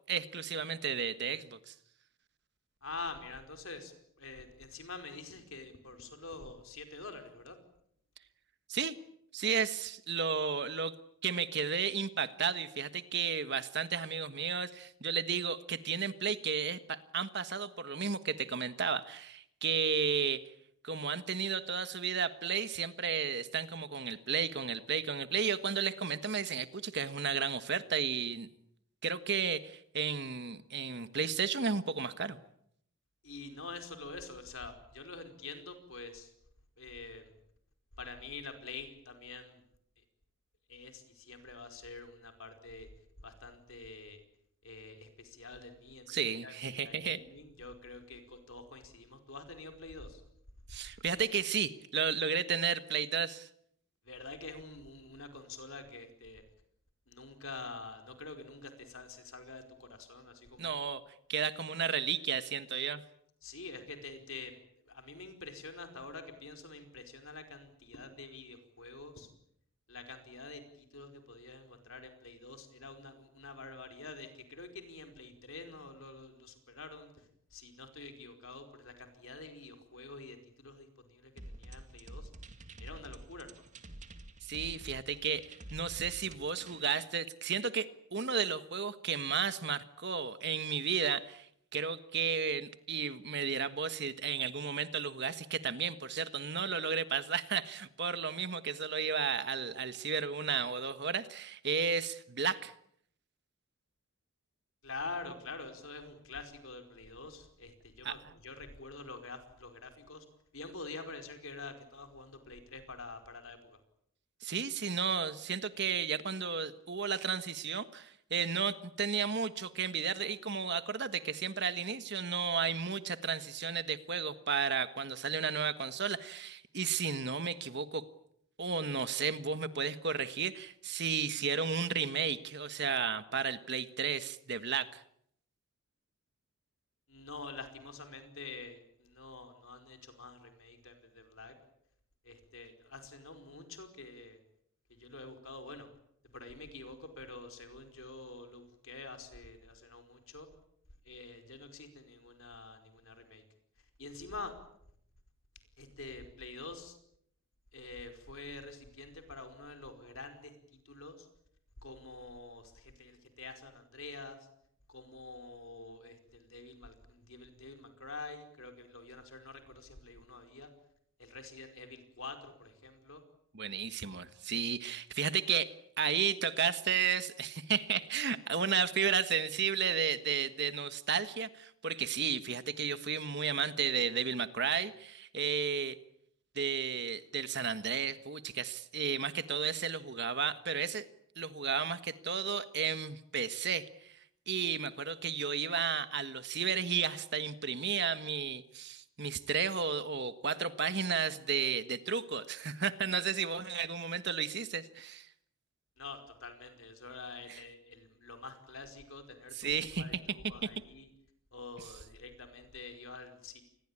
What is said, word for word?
exclusivamente de, de Xbox. Ah, mira, entonces, eh, encima me dices que por solo siete dólares, ¿verdad? Sí, sí es lo, lo que me quedé impactado y fíjate que bastantes amigos míos, yo les digo que tienen Play, que es pa- han pasado por lo mismo que te comentaba, que como han tenido toda su vida Play, siempre están como con el Play, con el Play, con el Play. Yo cuando les comento me dicen, ay, pucha, que es una gran oferta y creo que en, en PlayStation es un poco más caro. Y no es solo eso, o sea, yo los entiendo, pues eh, para mí la Play también eh, es y siempre va a ser una parte bastante eh, especial de mí en mi Sí. vida, en mi vida de gaming. Yo creo que co- todos coincidimos. ¿Tú has tenido Play dos? Fíjate que sí, lo, logré tener Play dos. ¿Verdad que es un- un- una consola que este, nunca, no creo que nunca te sal- se salga de tu corazón, así como... No, queda como una reliquia, siento yo. Sí, es que te, te- a mí me impresiona, hasta ahora que pienso, me impresiona la cantidad de videojuegos, la cantidad de títulos que podías encontrar en Play dos, era una, una barbaridad, es que creo que ni en Play tres no lo, lo- lo superaron, si no estoy equivocado, por la cantidad de videojuegos y de títulos disponibles que tenía en Play dos, era una locura, hermano. Sí, fíjate que no sé si vos jugaste, siento que uno de los juegos que más marcó en mi vida, creo que, y me dirás vos si en algún momento lo jugaste, es que también, por cierto, no lo logré pasar por lo mismo que solo iba al, al ciber una o dos horas, es Black. Claro, claro, eso es un clásico del Play dos. Este, yo, me acu- Ah, yo recuerdo los, graf- los gráficos. Bien podía parecer que era que estaba jugando Play tres para, para la época. sí, sí, no, siento que ya cuando hubo la transición eh, no tenía mucho que envidiar y como acordate que siempre al inicio no hay muchas transiciones de juegos para cuando sale una nueva consola y si no me equivoco o no sé, vos me puedes corregir si hicieron un remake, o sea, para el Play tres de Black. No, lastimosamente no, no han hecho más remake de, de Black. Este, hace no mucho que, que yo lo he buscado. Bueno, de por ahí me equivoco, pero según yo lo busqué hace, hace no mucho, eh, ya no existe ninguna, ninguna remake. Y encima, este Play dos eh, fue recipiente para uno de los grandes títulos como G T el G T A San Andreas, como este, el Devil, Mal, Devil, Devil May Cry, creo que lo vieron hacer, no recuerdo si en Play uno había, el Resident Evil cuatro, por ejemplo. Buenísimo, sí. Fíjate que ahí tocaste una fibra sensible de, de, de nostalgia, porque sí, fíjate que yo fui muy amante de Devil May Cry, eh, de, del San Andrés, puchicas, eh, más que todo ese lo jugaba, pero ese lo jugaba más que todo en P C. Y me acuerdo que yo iba a los ciberes y hasta imprimía mi mis tres o, o cuatro páginas de, de trucos. No sé si vos en algún momento lo hiciste. No, totalmente. Eso era el- el- el- lo más clásico, tener tu Sí. hoja de trucos ahí, o directamente ibas al sitio.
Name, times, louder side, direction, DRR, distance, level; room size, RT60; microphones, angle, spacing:
voice 1, 0.1-1.7 8.7-9.0 9.3-10.9 11.2-20.4 20.8-28.5 29.0-32.4 46.1-47.2 50.7-53.5 60.6-61.0 61.3-63.0 84.5-102.7 108.0-108.2 114.4-128.0 128.6-135.0 173.5-186.0 186.5-191.0 191.4-194.2 194.5-205.3 209.6-210.1, right 6 dB, 55° right, 12 dB, 1.5 m, -33 dB
voice 2, 2.8-7.6 33.2-36.3 36.8-37.3 38.0-39.6 40.0-40.1 40.7-42.9 43.2-44.2 44.6-50.2 54.0-56.4 57.1-60.8 63.4-64.5 64.8-69.3 69.9-82.3 82.8-83.6 104.8-110.2 110.5-113.8 137.1-141.5 142.2-144.4 144.9-145.9 146.2-150.5 151.0-153.4 154.0-154.5 155.8-157.0 157.7-161.3 161.8-164.4 164.9-170.7 171.2-173.2 206.0-211.1 211.5-213.6, left 3 dB, 70° left, 7 dB, 4.9 m, -47 dB
sound 1, 81.4-87.0, right 1 dB, 35° right, 2.0 m, -49 dB
27.5 x 21.0 x 8.8 m, 0.70 s
head